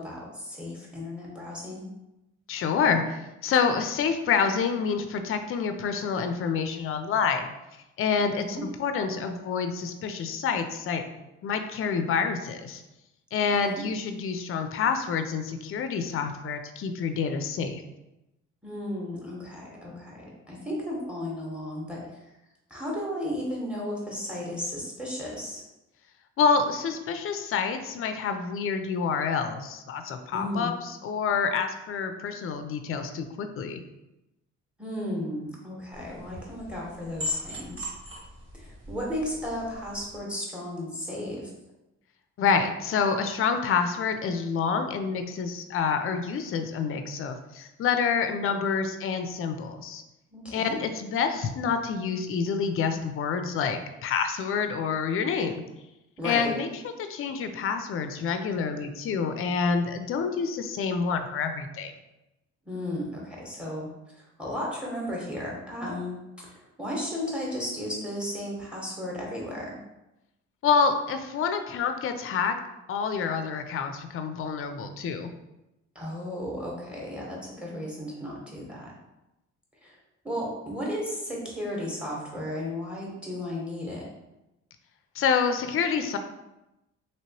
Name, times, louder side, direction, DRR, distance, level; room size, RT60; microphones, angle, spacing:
voice 1, 0.0-1.9 8.2-8.6 13.4-13.8 18.6-22.2 22.7-25.6 30.3-30.7 34.8-37.9 38.5-41.5 50.3-50.8 56.2-56.5 62.6-69.8 75.9-78.9 79.8-79.9 80.2-84.1, left 1 dB, 5° right, -3 dB, 1.1 m, -34 dB
voice 2, 2.5-7.5 8.0-11.0 11.4-12.8 13.3-17.8 26.4-33.8 42.4-50.0 50.5-55.6 56.2-56.7 57.0-61.9 70.6-72.6 72.9-75.3 85.1-86.2, left 6 dB, 45° left, 8 dB, 0.4 m, -27 dB
sound 1, 35.9-40.2, left 1 dB, 40° right, 0.8 m, -38 dB
3.0 x 3.0 x 2.9 m, 0.94 s
cardioid pair, 90°, 30 cm